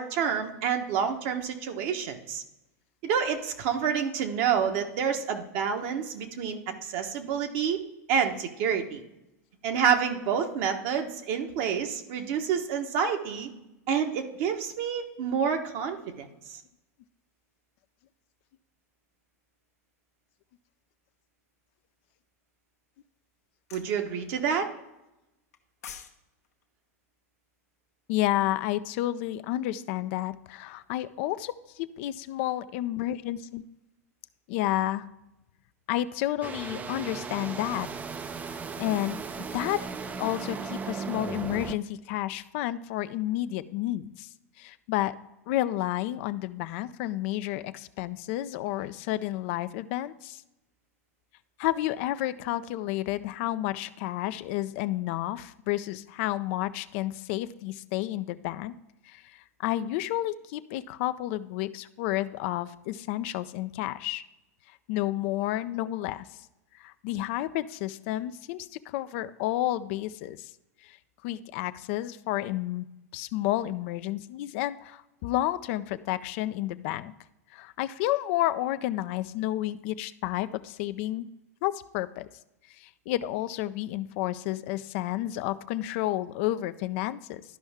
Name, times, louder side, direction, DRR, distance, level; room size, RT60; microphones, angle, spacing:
voice 1, 0.0-2.4 3.0-9.0 9.6-13.5 13.9-16.6 23.7-24.7, right 7 dB, 55° right, 5 dB, 1.2 m, -28 dB
sound 1, 23.7-23.9 25.5-26.2 26.4-26.6, left 8 dB, 80° left, 1.0 m, -43 dB
voice 2, 28.1-33.6 34.5-35.1 35.9-37.9 38.8-39.2 39.5-39.8 40.2-44.3 44.6-45.1 45.5-50.4 51.6-58.7 59.1-64.2 64.9-66.3 66.7-70.5 70.8-71.0 71.2-72.9 73.1-77.1 77.5-81.3 81.6-82.3 82.8-87.4, left 14 dB, 55° left, 13 dB, 0.4 m, -31 dB
sound 2, 36.4-41.8, right 5 dB, 20° right, 0.5 m, -36 dB
12.5 x 5.2 x 3.5 m, 0.95 s
hypercardioid pair, 105°, 8 cm